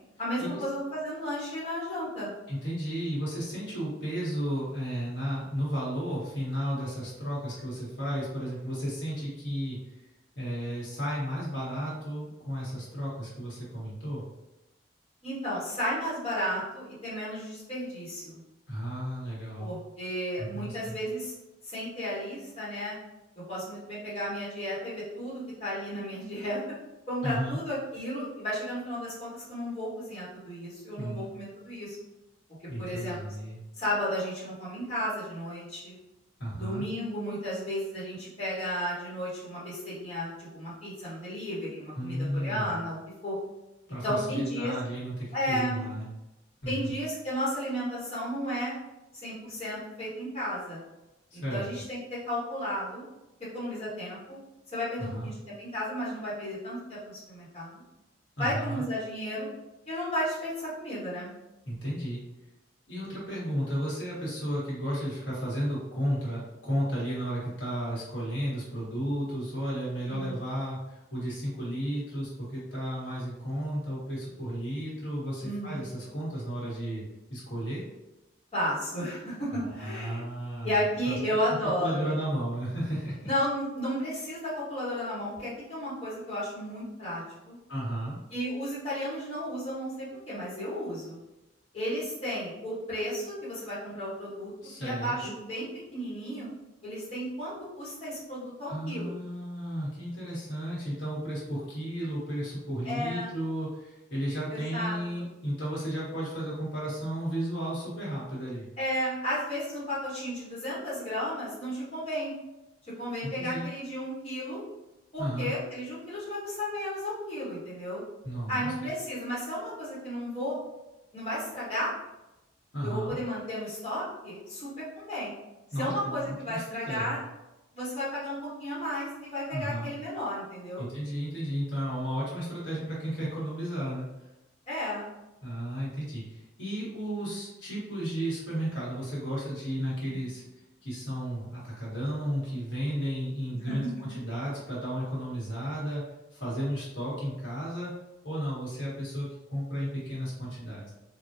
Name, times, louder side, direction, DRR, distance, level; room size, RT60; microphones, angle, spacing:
voice 1, 0.2-2.3 15.2-18.4 19.6-21.3 21.7-23.0 23.5-26.6 27.1-32.0 32.8-33.4 33.8-36.0 36.6-42.9 43.2-43.3 44.0-44.7 45.3-45.8 46.6-48.8 49.2-50.8 51.3-53.0 53.5-54.4 54.7-57.8 58.4-59.5 59.9-61.3 70.1-70.5 75.4-75.9 78.5-80.2 80.6-82.1 83.3-87.6 88.3-91.2 91.7-94.5 94.8-95.6 95.9-96.5 96.8-99.1 102.8-103.3 104.5-105.0 108.8-112.3 113.0-114.6 115.1-118.0 118.5-120.6 121.1-121.9 122.8-125.3 125.8-127.2 127.7-130.8 134.7-135.1 140.1-140.4 143.5-143.9, equal, 35° left, -9 dB, 1.2 m, -33 dB
voice 2, 2.5-10.0 10.3-14.2 18.7-19.7 20.4-21.0 27.2-27.6 30.9-31.3 32.7-33.6 36.4-36.8 41.9-42.7 43.9-46.1 46.6-46.9 51.3-51.7 55.0-55.3 58.4-58.8 61.6-62.2 62.9-77.0 77.3-77.8 79.5-80.8 81.1-81.2 81.8-83.3 87.7-88.2 94.6-95.3 98.7-108.7 113.2-113.7 115.2-115.5 118.2-118.9 122.7-123.2 125.7-127.2 129.5-129.9 130.8-134.1 135.4-140.4 140.8-146.0 146.3-147.9 148.2-150.9, equal, 80° left, -7 dB, 1.3 m, -33 dB
3.6 x 2.3 x 2.7 m, 0.98 s
head